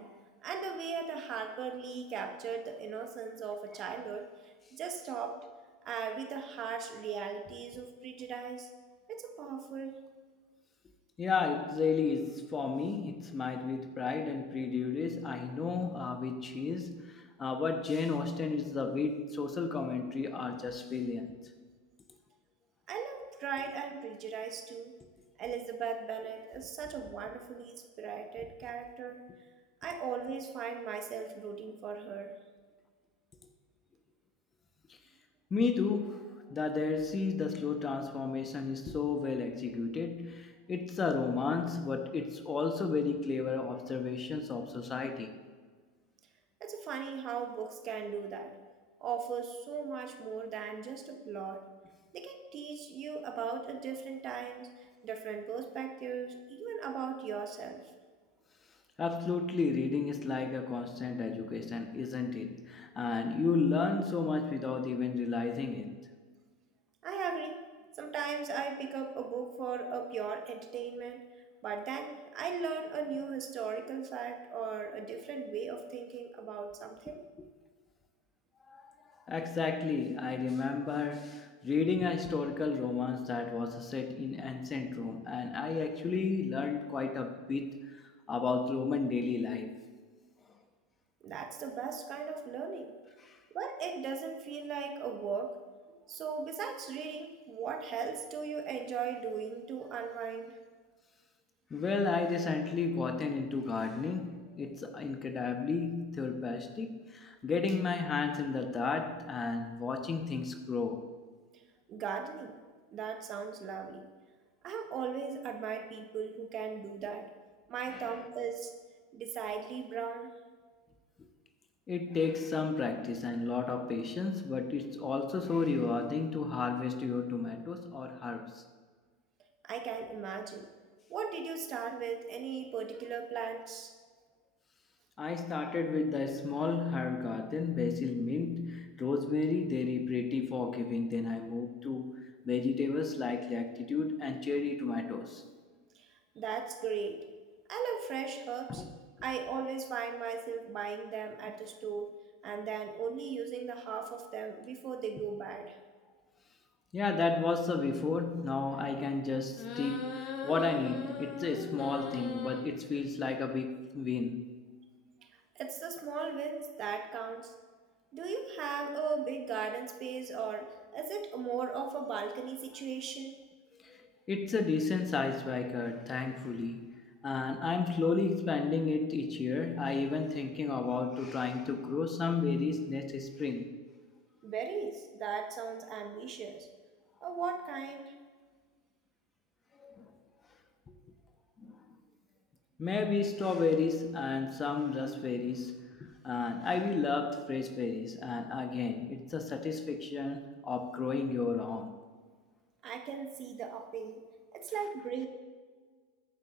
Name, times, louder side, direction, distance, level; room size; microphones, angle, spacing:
voice 1, 0.0-5.4 5.8-8.7 9.1-9.9 22.9-24.9 25.4-29.2 29.8-32.3 46.6-48.5 49.0-51.6 52.1-57.9 67.0-67.6 67.9-71.2 71.6-77.2 91.2-92.9 93.5-95.5 96.1-100.6 111.9-112.6 112.9-114.1 114.6-117.3 117.7-118.7 119.1-120.3 129.6-130.7 131.1-133.9 145.9-147.2 147.7-148.8 149.2-152.1 152.4-155.8 165.5-167.5 168.1-173.3 184.4-186.7 187.2-188.1 202.8-204.2 204.5-205.3, right 6 dB, 35° right, 1.6 m, -38 dB
voice 2, 11.2-21.3 34.9-35.0 35.5-45.4 59.0-65.9 78.7-78.9 79.3-89.7 93.3-93.4 101.7-111.1 117.9-118.1 121.9-128.6 135.2-142.1 142.4-145.4 148.7-148.9 156.9-164.5 173.8-176.9 177.2-183.7 189.8-190.1 191.6-191.8 192.8-202.0, left 4 dB, 25° left, 1.3 m, -33 dB
sound 1, 159.6-162.6, left 5 dB, 40° left, 1.3 m, -39 dB
21.5 x 9.6 x 2.7 m
figure-of-eight pair, 85°, 0 cm